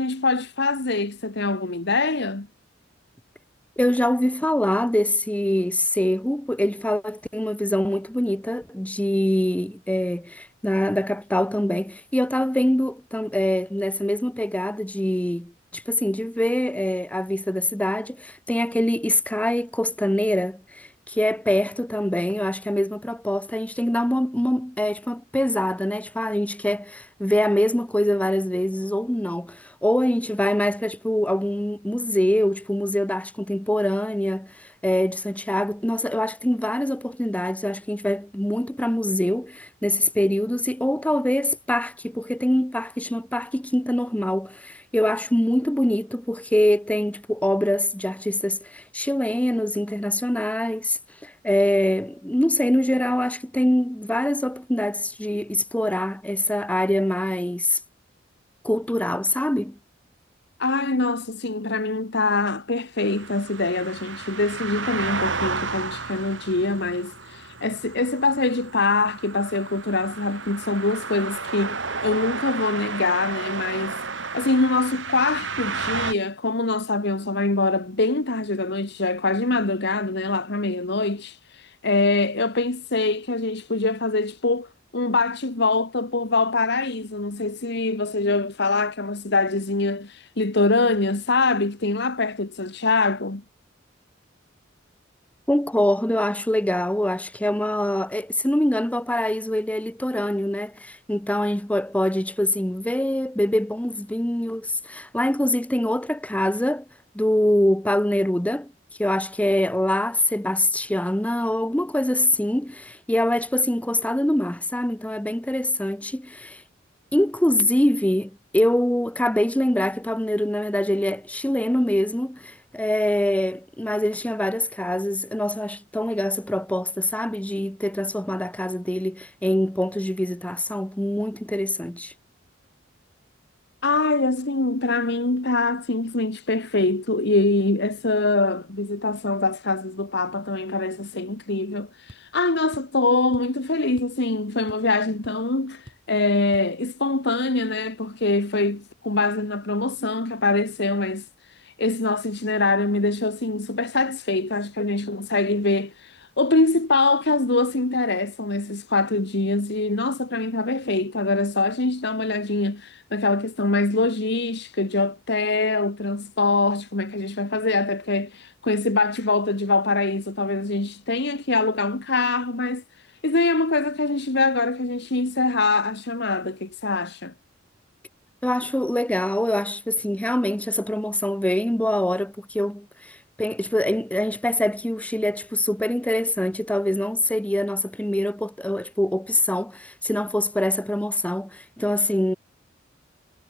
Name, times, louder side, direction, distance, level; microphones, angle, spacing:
voice 1, 0.0-2.5 60.6-93.4 133.8-151.2 151.6-172.8 173.2-177.3, left 3 dB, 60° left, 1.7 m, -24 dB
voice 2, 3.8-57.8 58.6-59.8 95.5-106.8 107.1-108.7 109.0-116.6 117.1-132.1 178.4-192.4, left 1 dB, 10° left, 1.0 m, -24 dB
sound 1, 63.0-76.1, right 4 dB, 70° right, 3.2 m, -32 dB
sound 2, 142.1-142.3 142.7-143.0 143.3-143.6 144.0-144.2 144.5-145.0 145.2-145.4 145.9-146.1 146.5-146.7, equal, 25° right, 4.7 m, -47 dB
head